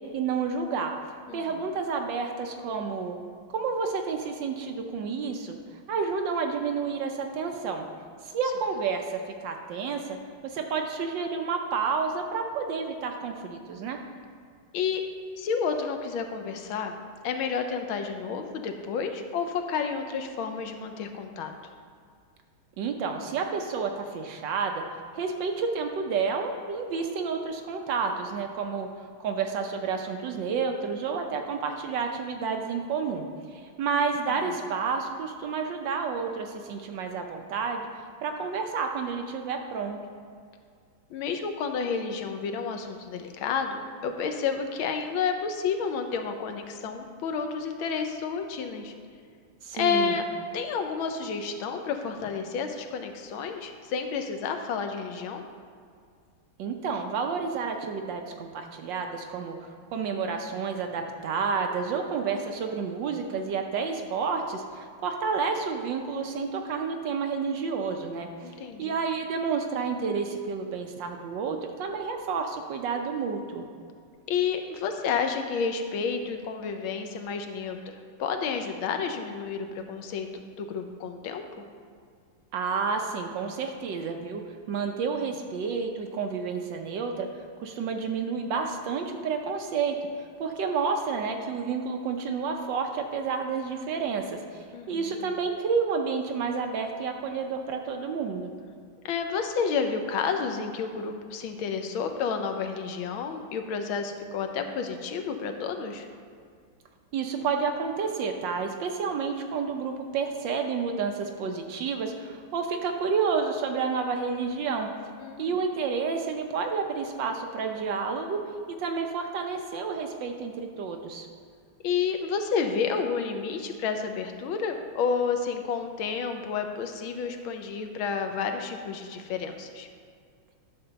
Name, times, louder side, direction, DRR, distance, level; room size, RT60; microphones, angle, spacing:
voice 1, 0.1-0.9 1.3-3.2 3.5-5.6 5.9-7.9 8.2-10.2 10.4-14.0 22.8-24.8 25.1-28.9 29.2-33.3 33.5-37.9 38.2-40.0 49.6-50.2 56.6-59.5 59.9-68.3 68.8-73.6 82.5-84.4 84.7-87.3 87.6-94.4 94.9-98.5 107.1-114.9 115.4-118.4 118.8-121.3, right 5 dB, 70° right, 4 dB, 1.2 m, -30 dB
voice 2, 15.4-17.0 17.2-21.5 34.3-34.4 41.1-48.9 49.7-50.2 50.5-55.4 68.4-69.0 74.3-77.8 78.2-80.3 80.6-81.7 94.7-95.3 99.0-106.1 115.2-115.6 121.8-129.9, left 6 dB, 75° left, 6 dB, 1.5 m, -30 dB
11.0 x 3.8 x 6.7 m, 2.2 s
omnidirectional pair, 2.3 m